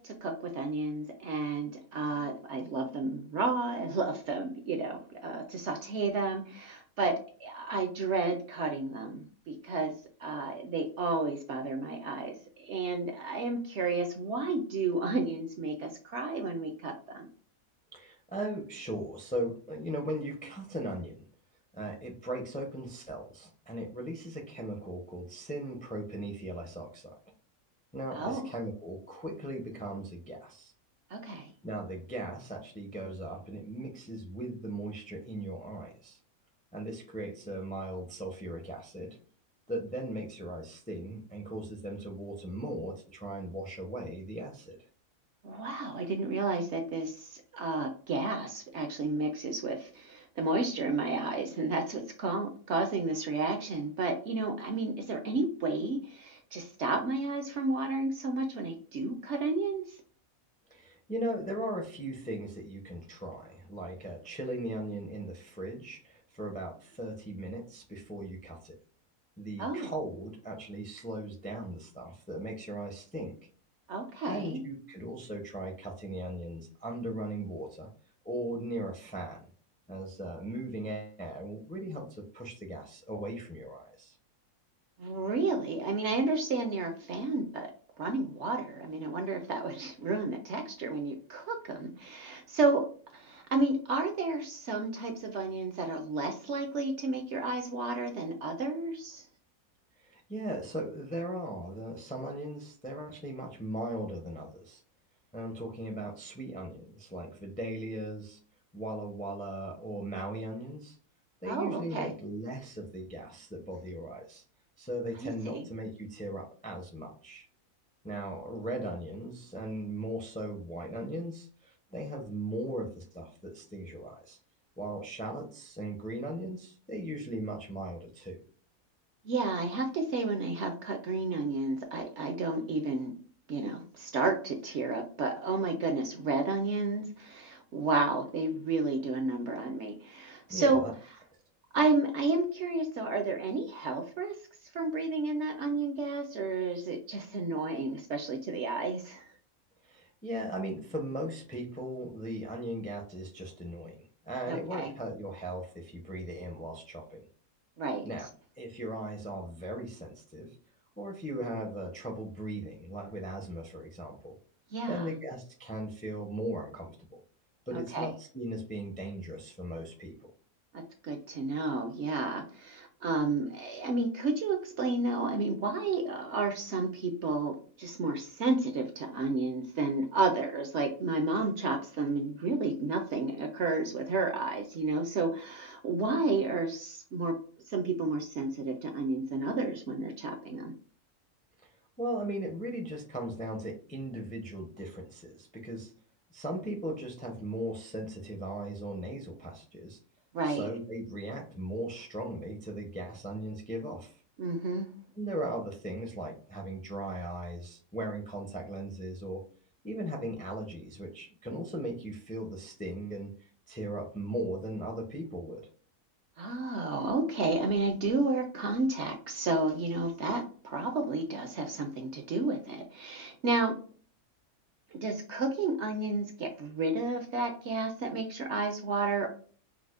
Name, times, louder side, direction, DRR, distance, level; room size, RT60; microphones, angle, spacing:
voice 1, 0.0-9.9 10.2-17.3 28.1-28.5 31.1-31.5 45.4-60.0 69.6-69.9 73.9-74.6 85.0-87.7 88.0-92.8 93.1-99.2 111.4-112.1 115.2-115.6 129.2-133.1 133.5-140.8 141.7-144.3 144.7-149.3 154.5-154.9 157.8-158.0 164.7-165.1 167.7-168.1 171.0-187.3 187.7-190.7 200.3-200.7 204.4-204.9 216.4-223.8 224.9-229.3, right 3 dB, 65° right, 5 dB, 0.7 m, -31 dB
voice 2, 17.9-21.2 21.7-27.1 27.9-30.7 31.6-36.2 36.7-39.2 39.7-44.8 60.7-68.7 69.4-73.4 74.3-77.9 78.2-79.4 79.9-84.2 100.0-104.8 105.3-108.4 108.7-111.0 111.4-114.4 114.8-117.5 118.0-124.4 124.8-128.4 140.5-140.9 149.8-157.2 158.0-158.3 158.6-160.5 161.0-164.3 164.9-167.2 167.7-170.3 192.0-195.9 196.3-200.0 200.4-204.1 205.2-209.4 209.8-213.3 213.7-215.6, right 1 dB, 15° left, 1 dB, 0.3 m, -38 dB
4.7 x 2.0 x 2.4 m, 0.42 s
omnidirectional pair, 1.5 m